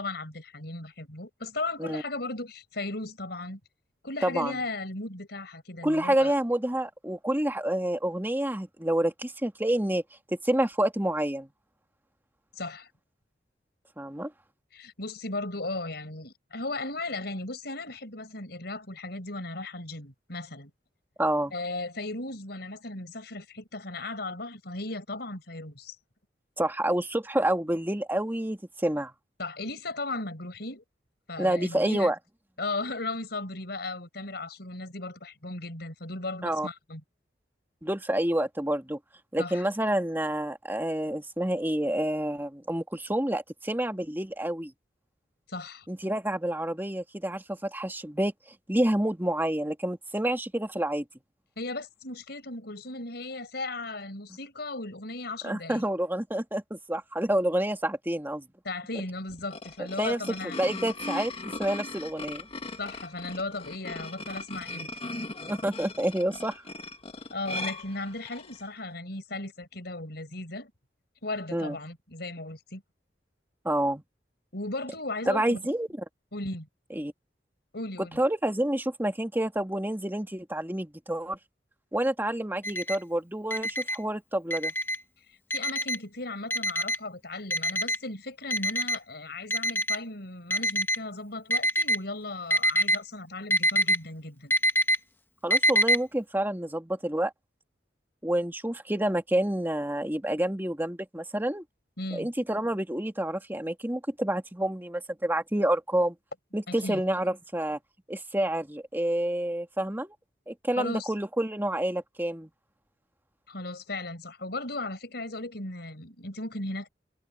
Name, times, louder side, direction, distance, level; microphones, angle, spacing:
voice 1, 0.0-3.6 4.0-6.3 12.5-12.9 14.7-20.7 21.5-26.0 29.4-30.8 31.3-32.1 32.6-37.0 39.4-39.7 45.5-45.9 51.6-55.9 58.6-60.6 62.8-64.9 67.3-70.7 71.2-72.8 74.5-75.6 76.3-76.7 77.7-78.2 85.5-94.5 102.0-102.3 106.7-107.0 110.8-111.1 113.5-116.9, left 2 dB, 65° left, 5.5 m, -36 dB
voice 2, 4.2-4.6 5.8-10.0 10.3-11.5 14.0-14.3 21.2-21.5 26.6-29.1 31.4-32.2 36.4-36.7 37.8-39.0 39.3-44.7 45.9-48.3 48.7-51.1 55.4-58.5 60.0-60.2 60.6-62.5 65.5-66.6 71.5-71.8 73.6-74.0 75.3-75.9 76.9-77.1 78.0-81.4 81.9-84.7 95.4-97.3 98.2-101.6 102.1-106.2 106.5-107.8 108.1-110.1 110.5-112.5, right 1 dB, 10° right, 2.0 m, -28 dB
sound 1, 59.3-68.6, left 2 dB, 35° left, 1.7 m, -38 dB
Alarm, 82.6-83.0 83.5-84.0 84.5-85.0 85.5-86.0 86.5-87.0 87.5-88.0 88.5-89.0 89.5-90.0 90.5-91.0 91.5-92.0 92.5-93.0 93.5-94.0 94.5-95.0 95.5-96.0, equal, 10° left, 1.3 m, -24 dB
head